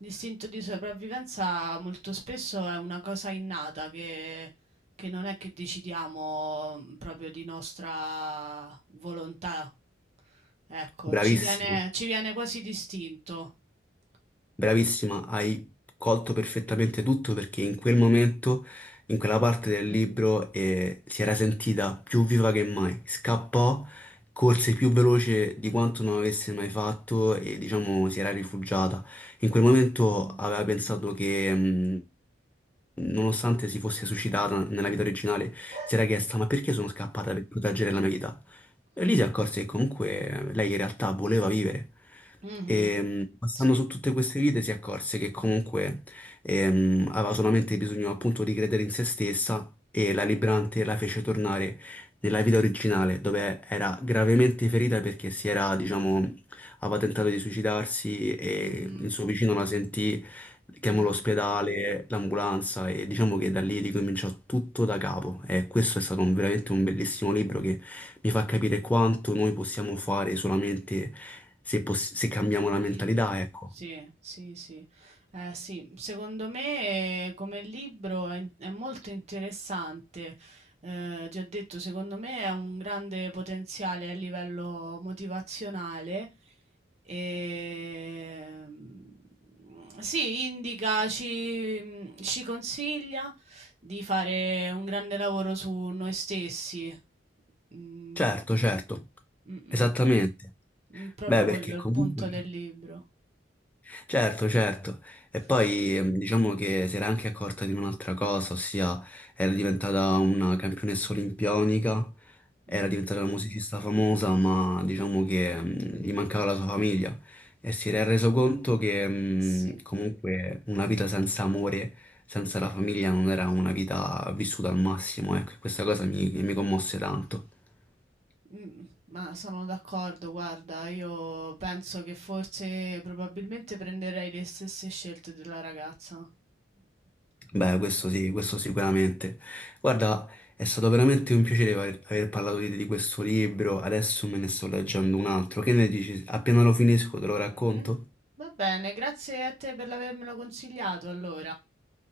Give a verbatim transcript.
L'istinto di sopravvivenza molto spesso è una cosa innata che, che non è che decidiamo proprio di nostra volontà. Ecco, ci Bravissima, viene, ci viene quasi distinto. bravissima, hai colto perfettamente tutto perché in quel momento, in quella parte del libro, eh, si era sentita più viva che mai. Scappò, corse più veloce di quanto non avesse mai fatto e diciamo si era rifugiata. In quel momento aveva pensato che, mh, nonostante si fosse suicidata nella vita originale, si era chiesta: ma perché sono scappata per proteggere la mia vita? E lì si accorse che comunque lei in realtà voleva vivere. Mhm. E mh, passando Sì. su tutte queste vite si accorse che comunque ehm, aveva solamente bisogno appunto di credere in se stessa e la Librante la fece tornare nella vita originale dove era gravemente ferita perché si era, diciamo, aveva tentato di suicidarsi e il Mm. suo vicino la sentì, chiamò l'ospedale, l'ambulanza e diciamo che da lì ricominciò tutto da capo e questo è stato un- veramente un bellissimo libro che mi fa capire quanto noi possiamo fare solamente se, poss- se cambiamo la mentalità, ecco. Sì, sì, sì. Eh, sì, secondo me eh, come libro è, è molto interessante. Eh, ti ho detto, secondo me è un grande potenziale a livello motivazionale e sì, indica, ci, ci consiglia di fare un grande lavoro su noi stessi. Mm, Certo, certo, mm, mm. esattamente. Mm, Beh, Proprio quello perché è il punto del comunque, libro. certo, certo. E poi ehm, diciamo che si era anche accorta di un'altra cosa, ossia era diventata una campionessa olimpionica, era diventata una musicista famosa, ma diciamo che ehm, gli mancava la sua famiglia e si era reso conto che Sì. ehm, comunque una vita senza amore, senza la famiglia non era una vita vissuta al massimo, ecco, e questa cosa mi, mi commosse tanto. Mm, Ma sono d'accordo, guarda, io penso che forse probabilmente prenderei le stesse scelte della ragazza. Beh, questo sì, questo sicuramente. Guarda, è stato veramente un piacere aver, aver parlato di, di questo libro. Adesso me ne sto leggendo un altro. Che ne dici? Appena lo finisco te lo Mm, racconto? Va bene, grazie a te per avermelo consigliato allora.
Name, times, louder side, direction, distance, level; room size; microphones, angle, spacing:
voice 1, 0.0-4.5 5.0-9.7 10.7-13.5 30.3-30.4 35.7-36.0 42.4-42.9 43.6-43.8 58.5-59.1 60.9-61.2 72.7-73.1 73.7-86.3 87.1-89.1 89.6-97.0 97.7-98.4 99.5-99.9 100.9-103.0 112.7-113.1 119.4-119.8 128.5-136.3 147.7-147.9 148.4-151.5, right 2 dB, 35° right, 0.6 m, -35 dB
voice 2, 11.1-11.8 14.6-15.7 16.0-32.0 33.0-38.6 39.0-41.8 42.1-42.3 42.7-60.5 60.8-73.7 98.2-99.0 99.7-100.3 100.9-102.3 103.9-112.1 112.7-121.9 122.3-127.4 137.5-148.0, left 1 dB, 10° left, 0.3 m, -27 dB
2.7 x 2.6 x 2.6 m
head